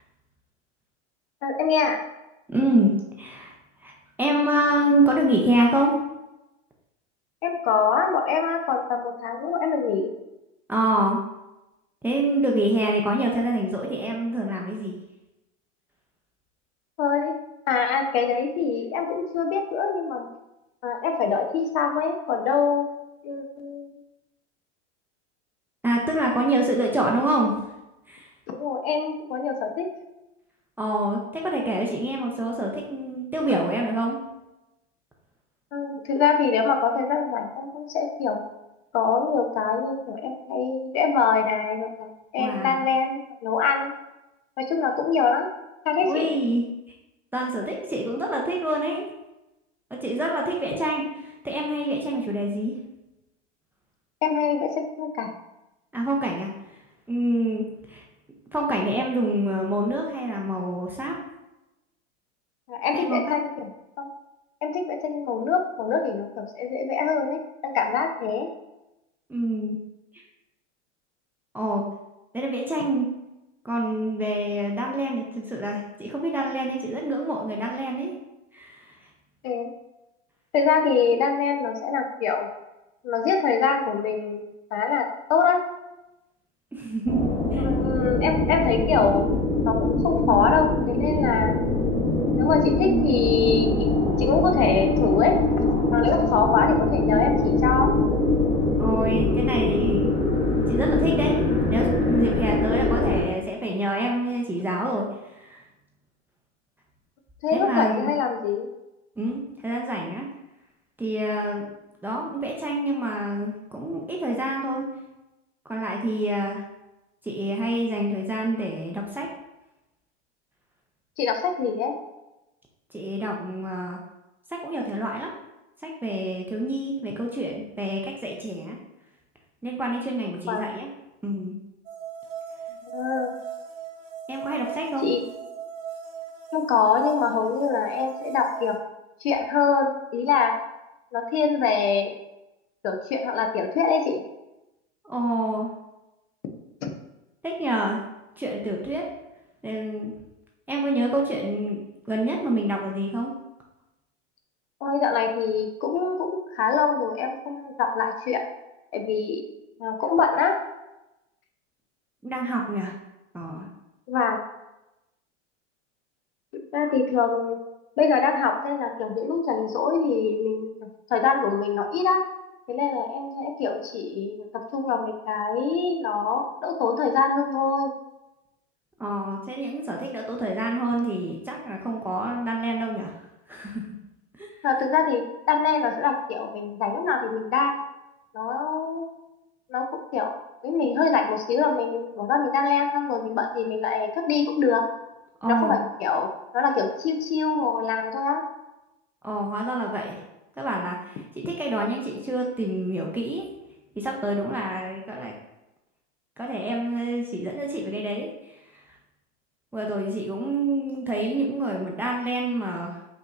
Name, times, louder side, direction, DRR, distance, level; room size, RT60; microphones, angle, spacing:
voice 1, 1.4-2.0 7.4-10.1 17.0-17.3 17.7-20.3 20.8-22.9 23.2-24.0 28.5-29.9 35.7-38.4 38.9-43.9 44.6-45.5 45.9-46.3 54.2-55.3 62.7-63.7 64.0-64.1 64.6-68.5 79.4-79.7 80.5-82.5 83.0-85.6 87.5-89.3 89.6-91.6 92.3-93.9 94.2-95.4 95.9-97.9 107.4-108.7 121.2-121.9 130.5-130.7 132.9-133.3 135.0-135.2 136.5-138.8 139.2-140.5 141.1-142.1 142.8-144.2 146.8-146.9 154.8-158.4 158.9-159.4 159.8-160.6 164.1-164.4 166.5-167.6 168.0-172.2 172.7-177.9 184.6-187.8 188.3-189.1 189.7-190.3 190.6-194.8 195.5-198.4, left 6 dB, 60° left, 5 dB, 0.7 m, -24 dB
voice 2, 2.5-2.9 3.2-3.5 3.8-3.9 4.2-6.0 10.7-11.2 12.0-15.0 25.8-27.5 28.1-28.3 30.8-31.2 31.4-34.2 42.4-42.8 46.0-46.6 47.3-49.1 49.9-52.7 55.9-56.5 57.1-58.0 58.5-61.2 62.9-63.4 69.3-69.8 71.5-71.8 72.3-73.1 73.6-78.1 78.5-79.0 86.7-87.6 98.8-100.1 100.7-101.4 101.7-105.0 105.4-105.6 107.5-108.1 109.2-110.3 111.0-111.7 112.0-114.8 115.7-116.6 117.2-119.3 122.9-124.0 124.6-125.3 125.8-128.8 129.6-130.9 131.2-131.6 134.3-135.1 145.0-145.7 146.5-146.6 147.4-148.0 148.4-149.0 149.6-150.1 150.7-151.8 152.1-153.3 162.2-162.9 163.3-163.7 179.0-183.1 183.5-183.8 184.4-184.5 195.4-195.8 199.2-200.2 200.6-203.5 204.0-205.3 206.4-208.3 209.7-213.0, right 1 dB, 5° right, -2 dB, 0.5 m, -26 dB
sound 1, 87.1-103.2, left 2 dB, 15° left, 0.8 m, -23 dB
sound 2, 131.9-138.8, right 8 dB, 40° right, 0.8 m, -38 dB
5.3 x 2.8 x 2.4 m, 0.94 s
hypercardioid pair, 105°, 36 cm